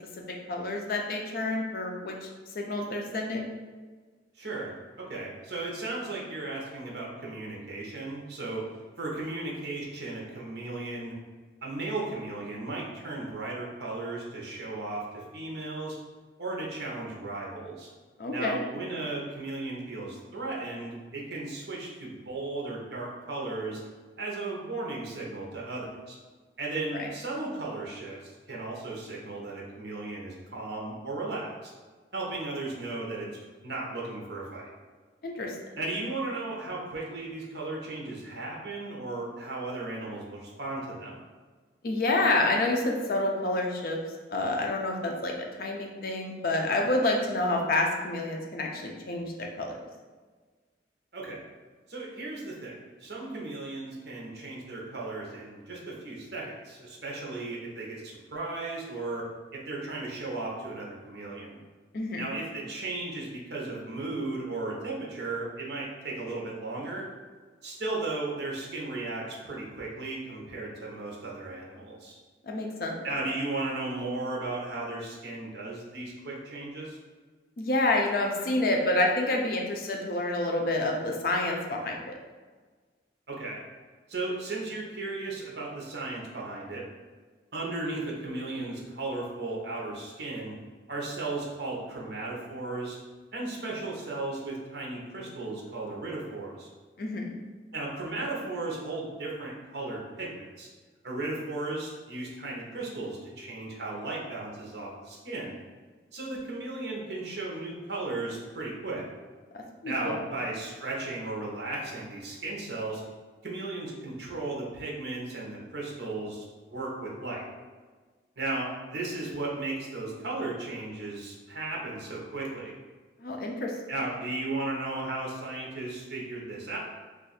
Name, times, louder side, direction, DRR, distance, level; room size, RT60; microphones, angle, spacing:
voice 1, 0.3-2.3 2.5-3.4 18.2-18.6 26.9-27.1 35.2-35.5 41.8-44.0 44.3-49.8 61.9-62.2 72.4-73.0 77.6-82.1 97.0-97.4 109.5-110.1 123.2-123.7, left 2 dB, 50° left, 1 dB, 0.4 m, -28 dB
voice 2, 4.3-8.7 9.0-11.1 11.6-16.0 16.4-17.9 18.3-23.8 24.2-26.2 26.6-31.7 32.1-34.7 35.8-41.2 51.1-51.4 51.9-61.6 62.2-67.1 67.6-72.2 73.0-77.0 83.3-83.6 84.1-86.9 87.5-90.5 90.9-93.0 93.3-96.7 97.7-100.7 101.0-105.6 106.1-109.1 109.8-113.0 113.4-117.4 118.4-122.8 123.9-126.8, right 2 dB, 65° right, -3 dB, 0.8 m, -35 dB
2.5 x 2.4 x 4.0 m, 1.4 s
head